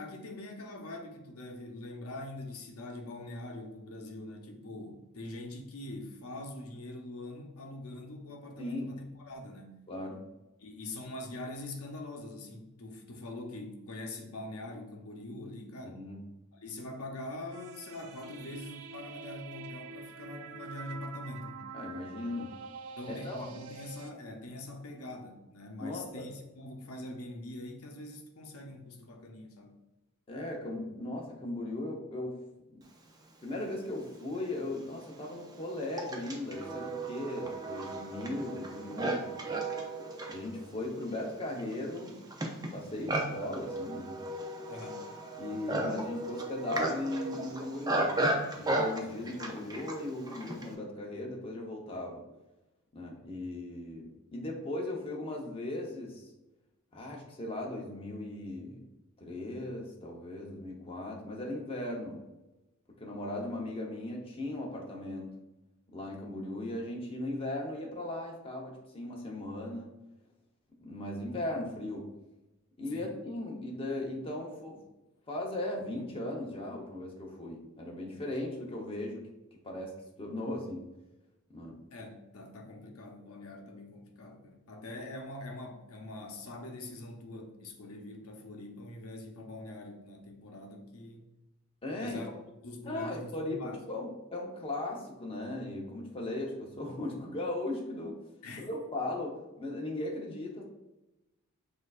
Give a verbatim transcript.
Aqui tem bem aquela vibe que tu deve lembrar ainda de cidade balneário do Brasil, né? Tipo, tem gente que faz o dinheiro do ano alugando o apartamento na Sim, temporada, né? claro. E, e são umas diárias escandalosas, assim. Tu, tu falou que conhece Balneário Camboriú ali, cara. Uhum. Ali você vai pagar, sei lá, quatro vezes o que paga na diária do hotel para ficar numa diária de apartamento. Ah, imagino. Então É, tem, então não. tem essa, é, tem essa pegada, né? Mas tem Nossa, esse povo que faz Airbnb aí que às vezes tu consegue um custo bacaninha, sabe? é, Cam- nossa, Camboriú, eu, eu- primeira vez que eu fui, eu, nossa, eu tava no colégio ainda, isso é o quê? dois mil, dois mil e um. A gente foi pro Beto Carreiro, passeio de escola, assim, e a gente ficou hospedado em Camboriú. Ficava uns dias em Camboriú e o último dia no Beto Carreiro, depois já voltava, né? E, e depois eu fui algumas vezes, acho que sei lá, dois mil e três, talvez, dois mil e quatro, mas era inverno, porque o namorado de uma amiga minha tinha um apartamento lá em Camboriú e a gente no inverno ia pra lá e ficava, tipo assim, uma semana, mas inverno, frio. E Sim. assim, e da- então fo- faz é vinte anos já a última vez que eu fui. Era bem diferente do que eu vejo, que, que parece que se tornou assim, né? É, tá, tá complicado. O balneário tá bem complicado, cara. Até é uma, é uma, é uma sábia decisão tua escolher vir pra Floripa ao invés de ir pra balneário na temporada que É, e, resolve todos os ah, problemas e que você Floripa, tipo, bate. é um, é um clássico, né? E como eu te falei, acho que eu sou o único gaúcho que não. Quando eu falo, mas ninguém acredita.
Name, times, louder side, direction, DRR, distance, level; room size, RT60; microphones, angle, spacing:
voice 1, 0.0-9.7 10.6-16.0 16.5-21.7 23.0-29.8 44.7-45.1 72.9-73.1 81.9-91.2 92.0-92.3 92.6-93.8 98.4-98.7, left 2 dB, 90° left, 2 dB, 0.7 m, -43 dB
voice 2, 9.9-10.2 15.8-16.2 21.7-22.6 23.1-23.5 25.8-26.1 30.3-32.4 32.7-32.8 33.4-39.3 40.3-42.2 42.7-44.2 45.4-48.1 48.5-52.2 52.9-56.3 56.9-58.8 59.2-62.2 63.0-65.4 65.9-69.9 70.8-72.1 72.8-74.8 75.3-79.3 79.6-80.9 81.5-81.8 91.8-92.2 92.9-93.6 93.9-98.2 98.6-100.6, left 1 dB, 25° left, -1 dB, 0.8 m, -37 dB
sound 1, 17.5-24.1, right 5 dB, 85° right, 0.4 m, -46 dB
Livestock farm animals working animals, 34.0-34.1 34.8-50.7, right 1 dB, 20° right, 0.5 m, -35 dB
6.3 x 2.6 x 2.4 m, 0.99 s
head